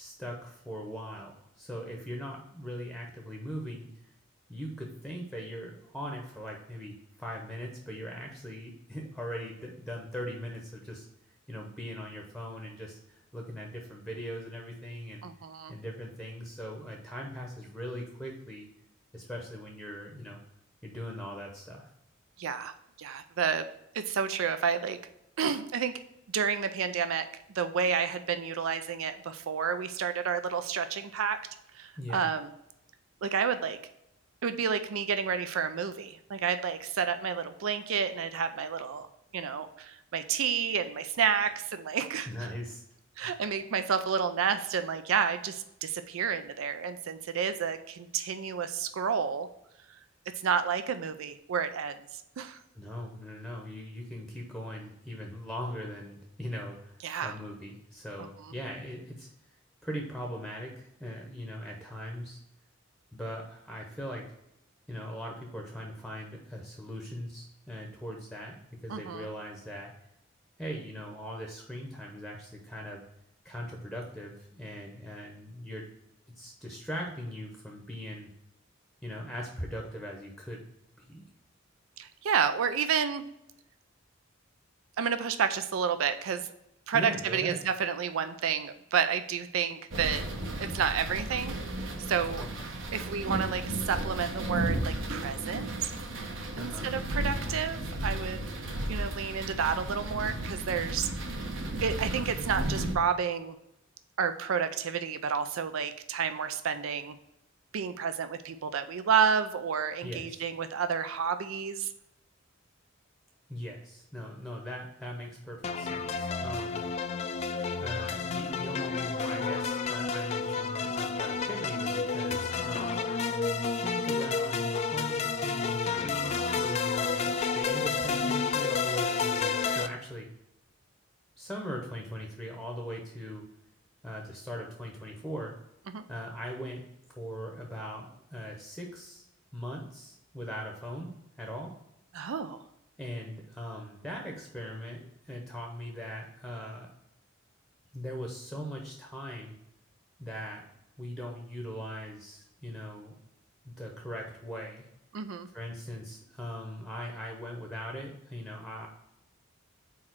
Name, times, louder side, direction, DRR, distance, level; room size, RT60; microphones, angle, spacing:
voice 1, 0.0-4.1 4.5-15.3 15.7-18.7 19.1-20.4 20.8-21.9 32.0-32.3 42.3-42.8 43.2-43.4 52.7-59.3 59.8-62.4 63.1-64.3 64.9-69.9 70.6-73.0 73.4-75.9 76.3-78.3 79.0-80.7 81.0-81.3 86.9-87.6 92.4-92.7 96.6-96.9 110.0-110.4 113.5-116.8 117.8-123.0 123.8-130.3 131.4-133.5 134.0-135.6 136.1-139.3 139.5-141.7 143.0-146.9 147.9-149.5 150.2-150.7 151.0-153.1 153.6-154.9 155.5-158.9, equal, ahead, 0 dB, 0.8 m, -40 dB
voice 2, 15.2-15.7 22.4-22.7 23.0-23.7 23.9-25.0 25.4-25.9 26.3-27.3 27.5-31.4 31.7-32.5 33.2-33.8 34.4-39.1 39.3-42.3 43.2-49.5 50.4-51.9 52.4-52.6 57.0-57.3 68.9-69.3 82.0-83.2 85.0-86.5 86.9-90.2 90.7-92.4 92.9-95.9 96.6-98.4 98.9-101.1 101.8-103.5 104.2-107.2 107.7-111.9 135.9-136.0 142.1-142.6 155.1-155.5, right 7 dB, 90° right, 10 dB, 0.5 m, -30 dB
sound 1, 89.9-103.0, right 1 dB, 65° right, 1.0 m, -34 dB
sound 2, 115.6-129.9, left 5 dB, 30° left, 0.3 m, -30 dB
4.7 x 4.3 x 5.9 m, 0.84 s
head